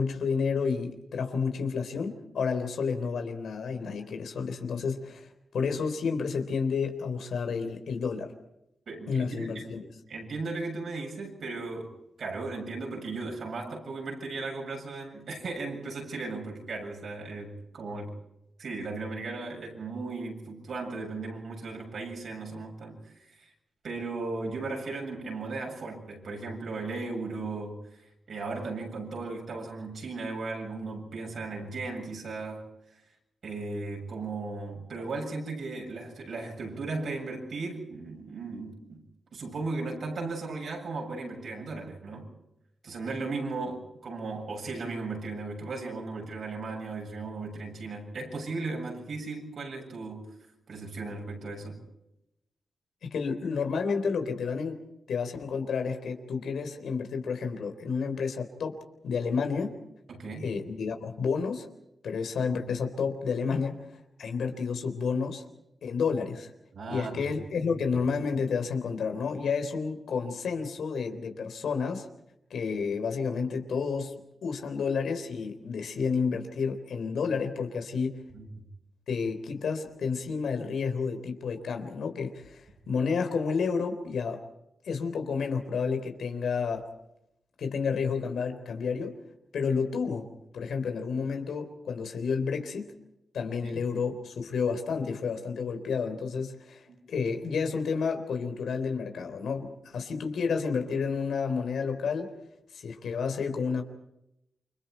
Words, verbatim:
mucho dinero y trajo mucha inflación, ahora los soles no valen nada y nadie quiere soles. Entonces, por eso siempre se tiende a usar el, el dólar Pe- en las Entiendo, inversiones. entiendo lo que tú me dices, pero claro, lo entiendo porque yo jamás tampoco invertiría a largo plazo en, en pesos chilenos, porque claro, o sea, eh, como, sí, latinoamericano es muy fluctuante, dependemos mucho de otros países, no somos tan... Pero yo me refiero en, en monedas fuertes, por ejemplo, el euro, eh, ahora también con todo lo que está pasando en China, igual uno piensa en el yen quizás. Eh, como, pero igual siento que las, las estructuras para invertir, mm, supongo que no están tan desarrolladas como para invertir en dólares, ¿no? Entonces no es lo mismo como, o sí es lo mismo invertir en euros. ¿Qué pasa si me pongo a invertir en Alemania o si me pongo a invertir en China? ¿Es posible? ¿Es más difícil? ¿Cuál es tu percepción al respecto de eso? Es que l- normalmente lo que te van en- te vas a encontrar es que tú quieres invertir, por ejemplo, en una empresa top de Alemania, Ok, eh, digamos bonos, pero esa empresa top de Alemania ha invertido sus bonos en dólares. Y es ah, que es, es perfecto. lo que normalmente te vas a encontrar, ¿no? Ya es un consenso de, de personas que básicamente todos usan dólares y deciden invertir en dólares porque así te quitas de encima el riesgo de tipo de cambio, ¿no? Que monedas como el euro ya es un poco menos probable que tenga, que tenga riesgo cambiar- cambiario, pero lo tuvo. Por ejemplo, en algún momento cuando se dio el Brexit, también el Sí. euro sufrió bastante y fue bastante golpeado. Entonces, eh, ya es un tema coyuntural del mercado, ¿no? Así tú quieras invertir en una moneda local, si es que vas a ir con una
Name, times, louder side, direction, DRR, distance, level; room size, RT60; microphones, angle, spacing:
voice 1, 0.0-8.3 9.1-9.8 53.0-54.8 55.1-58.8 59.0-59.7 60.4-61.7 62.0-65.4 65.8-66.5 66.9-72.1 72.5-78.2 79.1-84.4 84.9-86.8 87.6-89.2 89.5-90.3 90.5-93.0 93.3-102.3 102.7-103.8, left 5 dB, 85° left, 6 dB, 3.7 m, -30 dB
voice 2, 8.9-9.6 10.1-11.9 12.2-18.1 18.6-23.0 23.8-27.8 28.3-32.6 33.4-39.0 39.3-42.3 42.8-50.3 50.7-51.8 60.1-60.5 66.7-67.3 67.6-67.7 78.3-78.5 93.6-93.8, right 3 dB, 65° right, 1 dB, 7.3 m, -36 dB
29.5 x 26.0 x 4.6 m, 0.85 s
wide cardioid pair, 115°, 0 cm